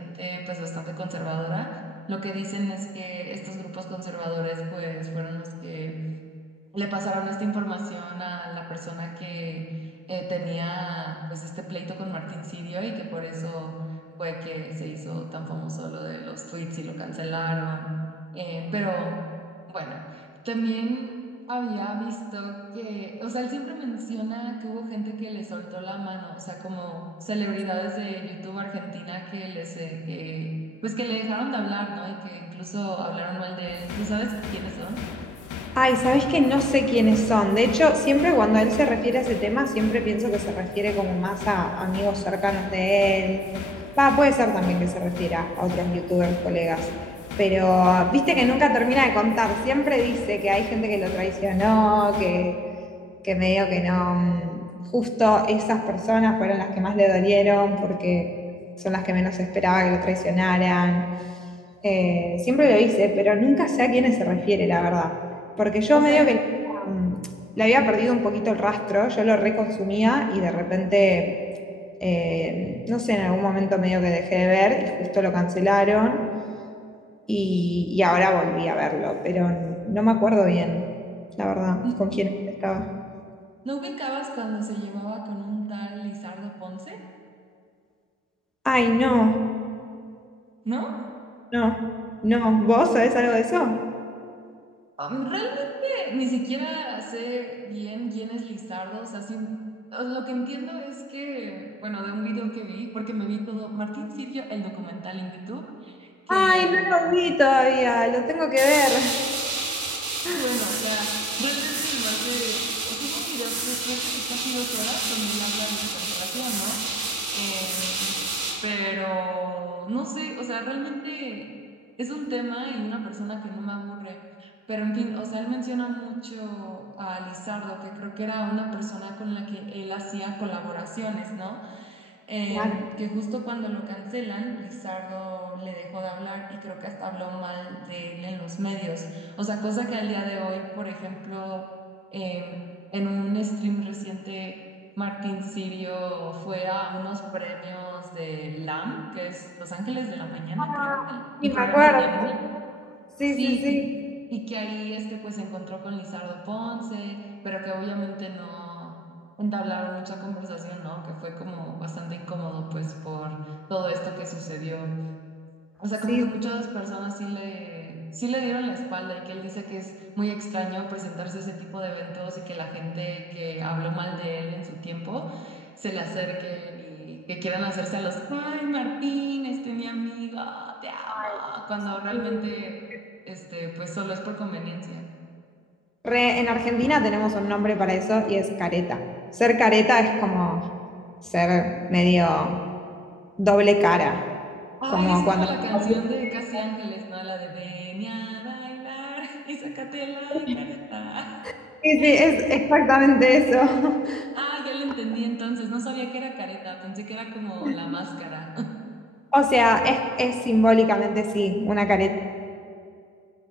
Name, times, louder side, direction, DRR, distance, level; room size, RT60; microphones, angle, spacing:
voice 1, 0.0-1.8 2.1-6.0 6.7-17.9 18.3-19.2 19.7-21.1 21.5-30.5 30.8-35.0 65.9-66.3 81.8-82.0 83.6-87.0 90.6-91.0 95.0-99.5 99.9-106.9 110.3-118.2 118.6-121.5 122.0-141.6 142.1-142.6 142.9-144.5 145.0-152.3 153.3-153.8 154.3-159.0 159.4-164.9 165.8-182.8 183.3-185.0 194.8-201.3 202.0-202.2 204.3-208.7, right 2 dB, 20° right, 3 dB, 1.2 m, -31 dB
sound 1, 33.7-52.3, left 7 dB, 85° left, 0.8 m, -37 dB
voice 2, 35.8-43.4 44.0-46.8 47.4-52.6 53.2-54.7 54.9-58.3 58.8-61.1 61.8-65.1 65.6-66.4 66.7-67.3 67.6-71.3 72.0-76.2 77.3-80.9 81.4-82.3 82.6-82.9 88.6-89.4 91.5-91.8 92.2-93.8 106.3-109.2 110.2-110.5 132.5-132.8 150.6-151.0 151.4-152.1 153.2-153.8 166.1-166.3 181.1-181.4 182.1-182.5 186.0-189.0 189.3-190.7 191.3-192.6 193.4-194.2 194.9-195.5 195.7-196.0 200.3-200.6 201.8-204.3 207.6-208.0 209.3-212.1, left 1 dB, ahead, 5 dB, 0.8 m, -21 dB
sound 2, 108.6-118.5, right 3 dB, 75° right, 2.4 m, -29 dB
8.5 x 8.4 x 5.3 m, 2.2 s
cardioid pair, 90°, 30 cm